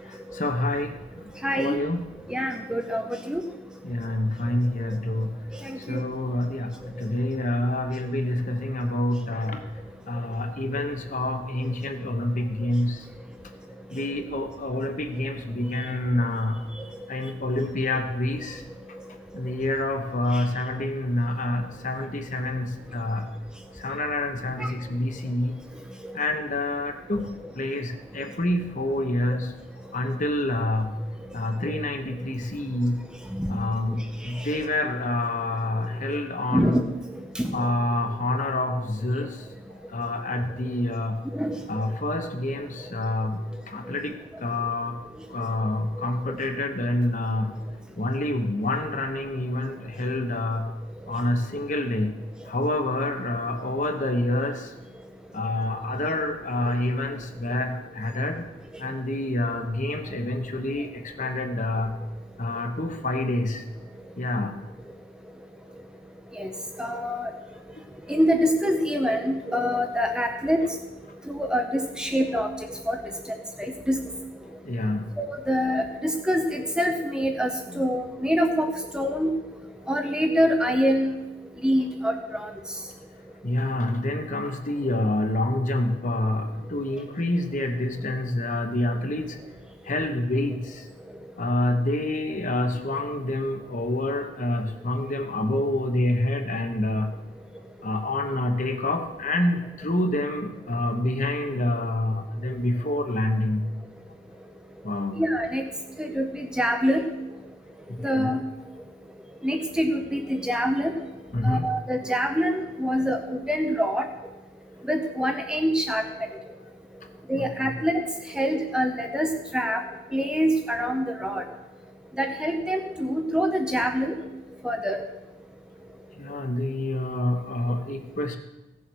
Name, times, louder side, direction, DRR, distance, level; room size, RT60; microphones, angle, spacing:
voice 1, 0.1-1.0 1.2-2.1 3.8-5.4 5.9-9.6 10.0-13.0 13.9-16.7 17.1-18.6 19.3-23.3 23.8-25.6 26.1-27.3 27.5-29.5 29.9-30.9 31.3-33.0 33.5-36.8 37.5-39.5 39.9-41.2 41.7-45.0 45.3-47.5 48.0-50.7 51.1-52.1 52.5-54.7 55.3-58.5 58.8-61.9 62.4-63.6 64.2-64.5 74.6-75.1 77.7-77.9 83.4-89.4 89.8-90.8 91.4-97.1 97.8-103.6 104.8-105.2 108.2-108.3 111.3-111.7 117.3-117.8 126.2-128.4, left 1 dB, 35° left, 7 dB, 1.0 m, -27 dB
voice 2, 1.3-1.8 2.3-3.4 4.9-5.0 5.5-6.0 6.9-7.0 15.7-15.9 16.7-17.3 18.9-19.0 19.3-19.5 20.3-20.5 24.6-24.7 25.7-26.2 31.2-31.4 33.2-33.7 34.0-34.6 35.8-36.2 36.5-37.7 39.1-39.3 41.3-42.0 42.8-42.9 43.8-43.9 45.9-46.1 51.0-51.1 61.2-61.3 66.3-67.3 68.1-70.8 71.2-74.2 74.5-74.6 75.2-79.3 79.9-81.1 81.6-82.9 91.1-91.2 95.1-95.2 105.1-105.7 106.0-107.1 108.0-108.4 109.4-111.0 111.4-114.1 114.8-116.6 117.3-119.8 120.1-121.5 122.1-124.2 124.6-125.0, equal, 5° right, 4 dB, 0.6 m, -26 dB
15.5 x 7.2 x 6.3 m, 1.0 s
head